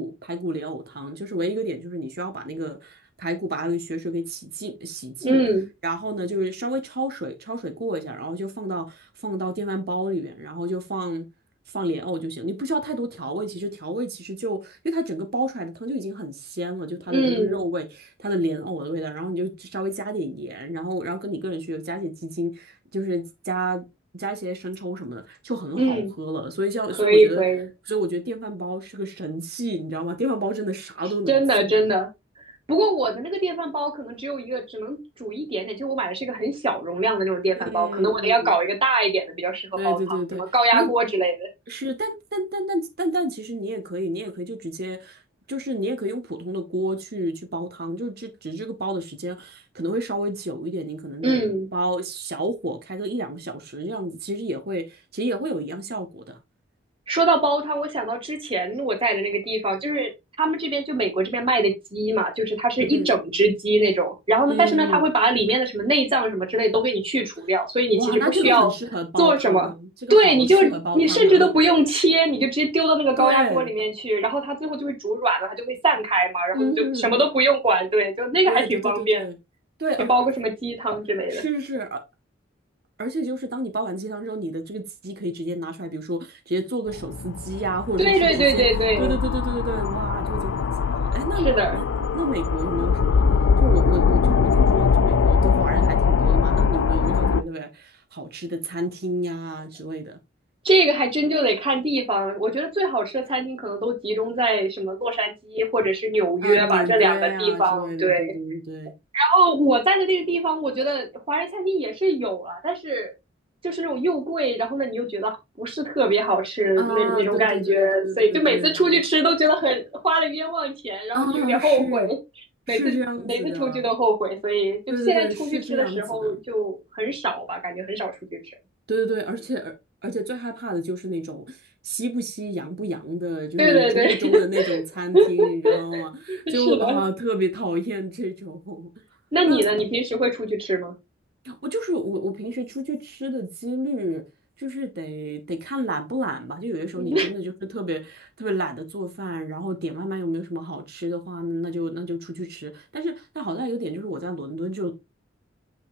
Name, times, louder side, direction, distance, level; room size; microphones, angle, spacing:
voice 1, 0.0-5.4 5.8-11.2 11.7-23.8 24.1-27.4 27.9-31.7 37.5-38.5 39.8-40.4 40.7-40.9 41.7-45.2 45.5-54.8 55.1-56.4 62.9-63.1 64.5-65.1 67.9-71.5 73.2-73.7 76.5-77.2 78.5-79.4 79.8-80.1 81.3-82.0 83.0-88.6 89.0-91.8 92.1-93.3 93.6-100.2 106.4-108.9 116.8-119.0 121.1-122.1 122.7-123.9 124.9-126.4 128.9-129.7 130.0-131.6 131.8-138.9 139.5-139.7 141.5-144.2 144.6-154.9, right 1 dB, 55° right, 1.7 m, -29 dB
voice 2, 5.2-5.7 17.1-17.6 25.8-26.1 27.0-27.7 31.3-32.1 32.7-41.5 51.2-51.7 57.1-60.1 60.4-68.7 69.2-69.7 70.1-79.2 80.1-81.4 88.0-89.2 91.4-91.8 100.6-108.3 109.1-113.1 113.6-122.2 122.7-123.0 123.2-128.1 128.5-128.6 133.6-134.8 135.1-137.0 139.3-140.9 147.0-147.3, right 2 dB, 30° right, 2.3 m, -22 dB
sound 1, 86.9-97.4, left 6 dB, 80° left, 0.4 m, -21 dB
8.7 x 5.5 x 2.6 m
head